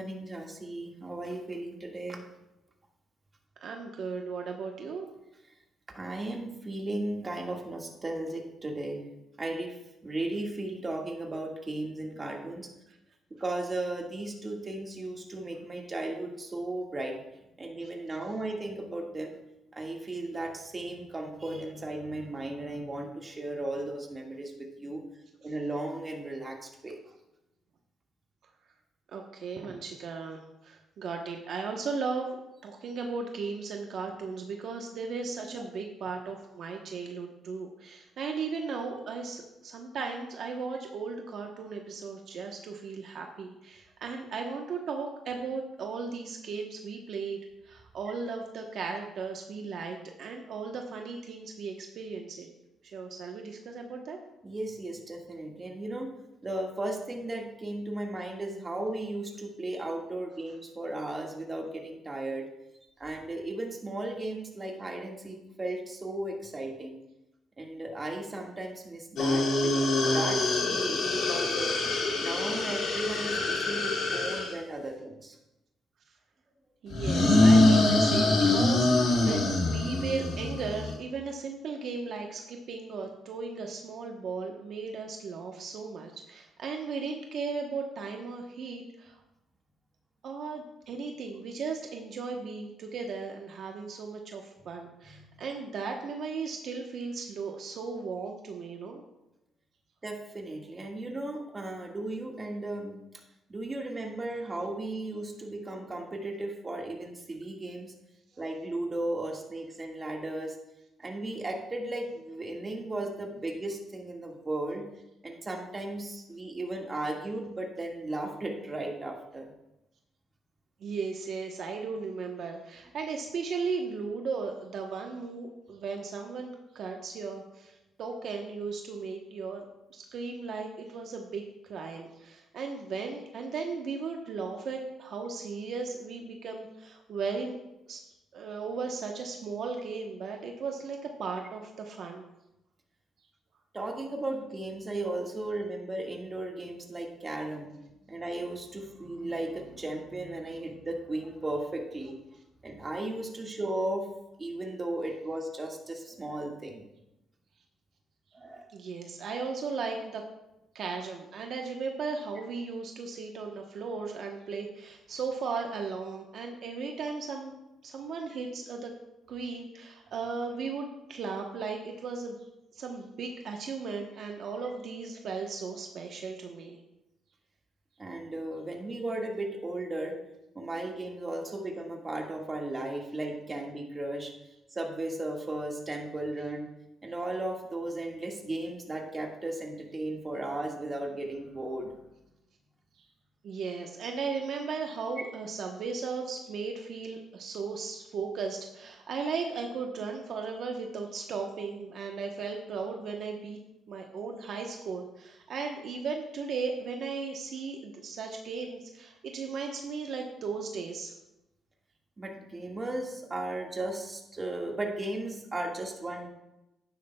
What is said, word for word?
Morning, Jasi. How are you feeling today? I'm good. What about you? I am feeling kind of nostalgic today. I re- really feel talking about games and cartoons because uh, these two things used to make my childhood so bright. And even now, I think about them. I feel that same comfort inside my mind, and I want to share all those memories with you in a long and relaxed way. Okay, Vanshika. Got it. I also love talking about games and cartoons because they were such a big part of my childhood too. And even now, I s- sometimes I watch old cartoon episodes just to feel happy. And I want to talk about all these games we played, all of the characters we liked, and all the funny things we experienced. It. So, shall we discuss about that? Yes, yes, definitely. And you know, the first thing that came to my mind is how we used to play outdoor games for hours without getting tired. And uh, even small games like hide and seek felt so exciting. And I sometimes miss that that feeling because uh, now everyone is busy with phones and other things. Yes, I feel the same because when we were younger, even a simple game like skipping or throwing a small ball made us laugh so much, and we didn't care about time or heat or anything. We just enjoy being together and having so much of fun, and that memory still feels lo- so warm to me, you know. Definitely. And you know, uh, do you and um, do you remember how we used to become competitive for even silly games like Ludo or Snakes and Ladders? And we acted like winning was the biggest thing in the world. And sometimes we even argued, but then laughed it right after. Yes, yes, I do remember. And especially in Ludo, the one move when someone cuts your token used to make your scream like it was a big crime. And when and then we would laugh at how serious we become very s- uh, over such a small game, but it was like a part of the fun. Talking about games, I also remember indoor games like carom, and I used to feel like a champion when I hit the queen perfectly. And I used to show off even though it was just a small thing. Yes, I also like the chasm, and I remember how we used to sit on the floor and play so far along. And every time some someone hits uh, the queen, uh, we would clap like it was a, some big achievement, and all of these felt so special to me. And uh, when we got a bit older, mobile games also become a part of our life, like Candy Crush, Subway Surfers, Temple Run, and all of those endless games that kept us entertained for hours without getting bored. Yes, and I remember how uh, Subway Surfs made feel so s- focused. I like I could run forever without stopping, and I felt proud when I beat my own high score. And even today, when I see th- such games, it reminds me like those days. But gamers are just, uh, but games are just one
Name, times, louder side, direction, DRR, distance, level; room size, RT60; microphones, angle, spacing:
voice 1, 0.0-2.2 5.9-9.0 9.4-9.7 10.0-12.7 13.4-17.2 17.6-19.3 19.7-25.0 25.4-27.0 35.4-35.6 54.4-56.1 56.4-62.5 63.0-67.0 67.6-69.7 70.1-71.8 72.2-75.4 95.0-95.3 100.0-103.0 103.5-107.9 108.4-110.6 111.0-114.8 115.2-119.5 143.7-147.7 148.1-152.2 152.6-154.1 154.4-156.9 158.3-158.7 178.0-180.2 180.6-184.3 184.7-186.7 187.0-191.9 212.2-216.3, right 2 dB, 25° right, 1 dB, 1.8 m, -36 dB
voice 2, 3.6-5.1 29.1-32.3 32.6-47.4 47.6-52.5 52.8-54.2 76.8-89.2 90.2-99.0 120.8-129.6 129.9-131.4 131.7-137.6 137.9-138.0 138.3-142.3 158.7-160.2 160.7-167.5 167.8-168.9 169.3-172.4 172.7-176.8 193.4-203.6 203.9-211.1, right 4 dB, 65° right, 2 dB, 1.0 m, -36 dB
sound 1, 69.2-74.5 76.9-80.9, left 2 dB, 70° left, 2.3 m, -24 dB
11.0 x 9.7 x 2.3 m, 0.91 s
cardioid pair, 90°, 0 cm